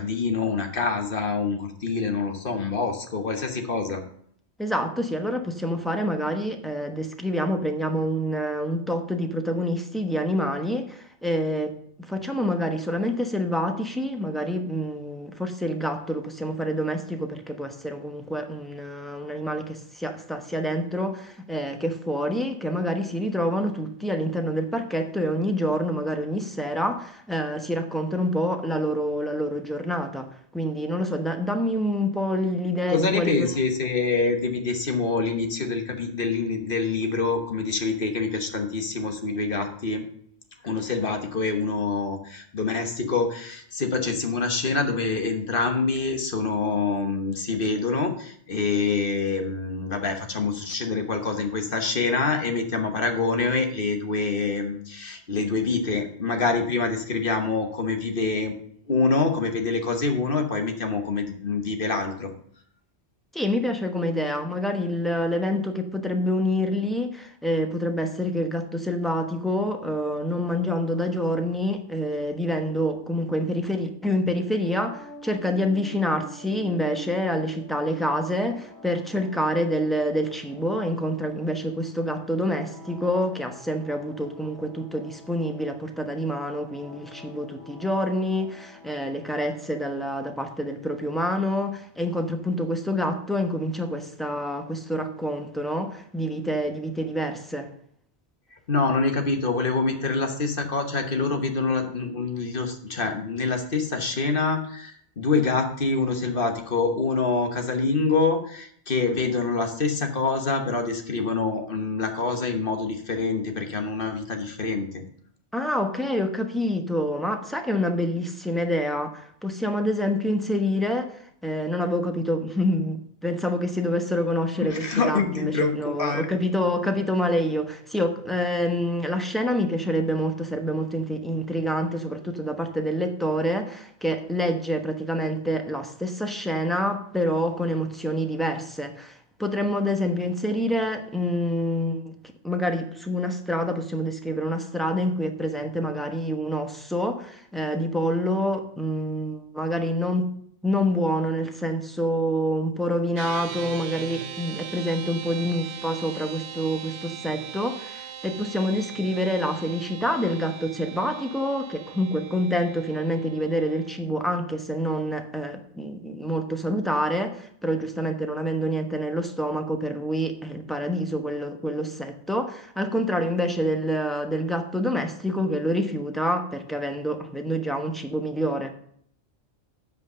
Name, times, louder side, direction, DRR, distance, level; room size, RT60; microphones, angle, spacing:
voice 1, 0.0-4.0 32.9-40.1 40.6-58.5 58.9-62.3 98.5-115.0 124.6-126.3, left 4 dB, 50° left, 5 dB, 1.3 m, -26 dB
voice 2, 4.6-33.5 63.3-97.7 115.5-142.1 142.4-150.3 150.6-178.7, equal, ahead, 5 dB, 1.0 m, -27 dB
sound 1, 74.4-90.3, equal, 20° right, 1.5 m, -48 dB
sound 2, 153.2-164.0, right 9 dB, 70° right, 0.9 m, -40 dB
8.1 x 5.3 x 6.6 m, 0.63 s
omnidirectional pair, 1.2 m